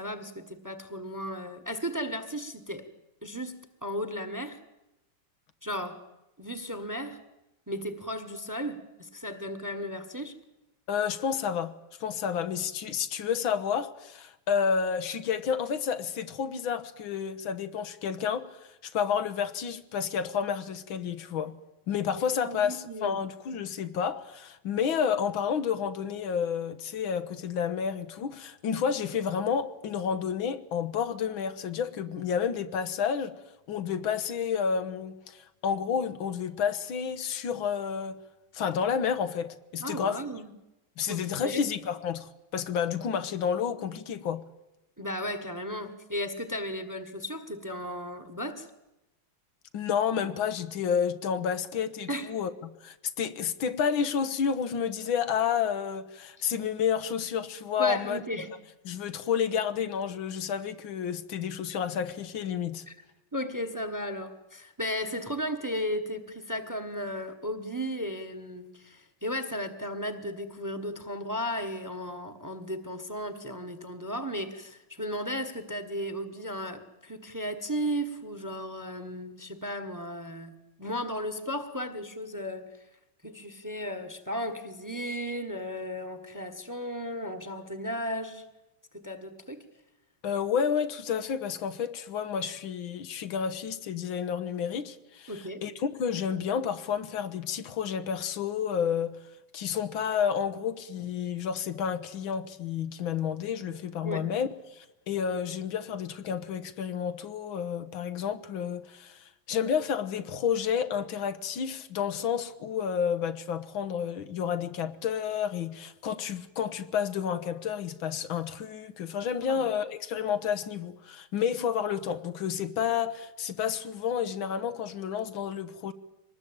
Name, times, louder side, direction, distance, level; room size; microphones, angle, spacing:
voice 1, 0.0-2.9 3.2-4.6 5.6-6.0 6.4-7.2 7.7-10.4 22.4-23.2 39.8-40.5 41.1-41.7 45.0-48.7 52.1-52.3 57.8-58.5 62.9-63.0 63.3-82.7 83.2-88.5 88.9-89.7 95.3-95.6 104.0-104.3 119.5-119.6, equal, 10° right, 1.2 m, -35 dB
voice 2, 10.9-11.7 12.0-18.6 18.8-21.6 21.9-33.4 33.7-38.2 38.5-40.2 41.0-44.4 49.7-52.5 52.8-58.2 58.9-62.8 90.2-95.3 95.6-99.2 99.5-104.5 104.7-125.9, left 7 dB, 85° left, 1.9 m, -30 dB
24.5 x 20.0 x 8.8 m
omnidirectional pair, 2.2 m